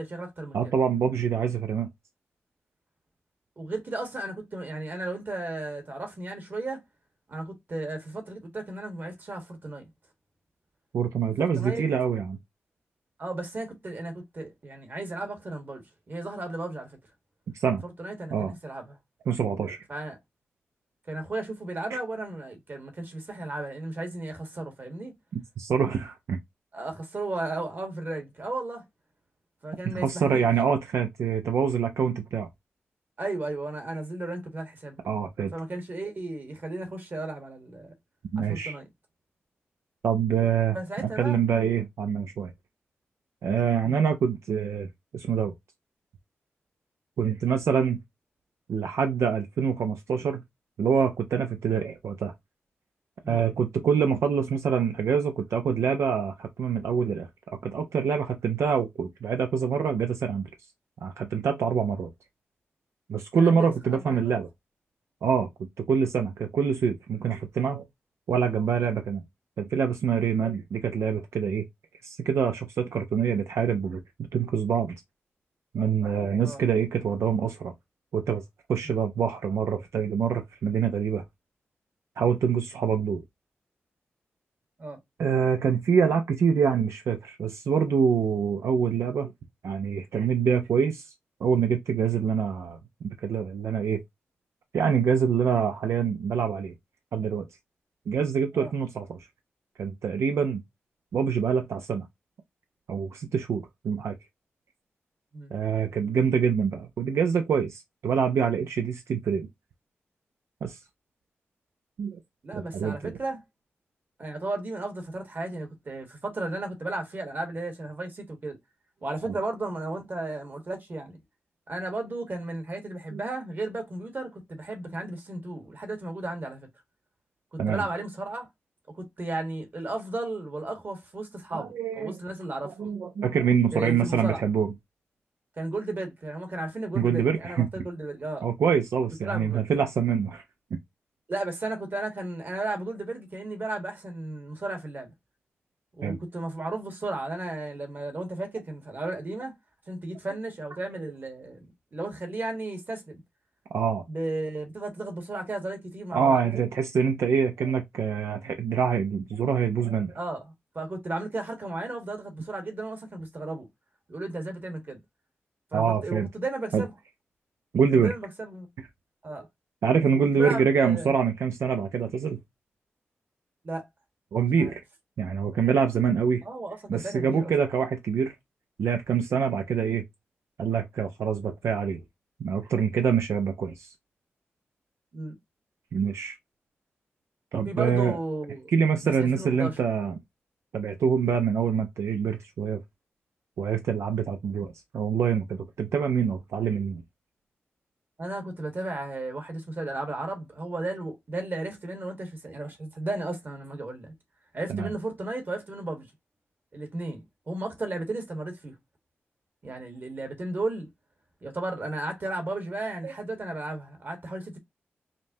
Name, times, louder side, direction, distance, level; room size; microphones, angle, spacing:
voice 1, 0.0-0.8 3.6-6.8 7.3-9.9 11.4-11.8 13.2-17.0 17.8-19.0 19.9-20.2 21.1-25.1 26.7-28.8 29.6-30.5 33.2-35.0 35.5-37.9 38.4-38.8 40.7-41.4 43.8-44.0 53.2-53.4 63.3-64.2 76.4-76.6 78.8-79.0 84.8-85.0 98.5-98.7 105.3-105.5 112.4-113.4 114.2-118.6 119.0-121.2 121.7-126.7 127.5-128.5 128.9-132.9 133.7-134.4 135.6-138.5 139.2-139.8 141.3-145.1 146.0-149.5 149.9-153.2 154.1-156.4 160.1-163.7 164.1-165.0 165.7-166.9 167.9-168.7 169.2-169.5 170.3-171.1 173.6-173.8 174.5-174.7 176.4-177.5 185.1-185.3 187.6-188.7 189.0-189.8 198.2-204.1 204.5-206.1 206.7-208.8 209.6-210.9 211.4-214.6, right 2 dB, 45° right, 1.4 m, -34 dB
voice 2, 0.5-1.9 10.9-12.4 17.5-17.8 18.3-18.5 19.3-19.8 25.3-26.4 29.8-32.5 35.1-35.5 38.3-38.8 40.0-42.5 43.4-44.9 45.1-45.5 47.2-48.0 48.7-50.4 50.8-52.3 53.3-57.3 57.6-60.5 61.0-62.1 63.1-64.5 65.2-65.5 65.8-67.8 68.3-69.2 69.6-71.6 72.0-75.0 75.7-77.7 78.1-78.4 78.7-81.2 82.2-83.2 85.2-89.3 89.6-91.0 91.4-92.8 93.0-94.0 94.7-96.7 97.1-97.5 98.1-99.2 99.8-100.6 101.1-102.1 102.9-104.2 105.5-109.5 110.6-110.8 112.0-112.2 112.5-113.0 119.2-119.3 123.1-123.2 127.6-127.8 131.5-132.2 132.8-134.7 137.0-137.7 138.4-140.4 146.0-146.2 153.7-154.0 156.1-160.1 165.7-166.3 166.7-166.8 167.7-168.1 169.8-172.4 174.3-174.8 175.2-176.4 176.9-178.4 178.8-180.0 180.6-182.0 182.4-183.9 185.9-186.4 187.5-188.2 188.7-190.1 190.7-192.8 193.6-197.0 204.7-204.9 213.0-213.1, right 7 dB, 90° right, 0.4 m, -25 dB
5.1 x 2.2 x 2.7 m
cardioid pair, 65°, 5 cm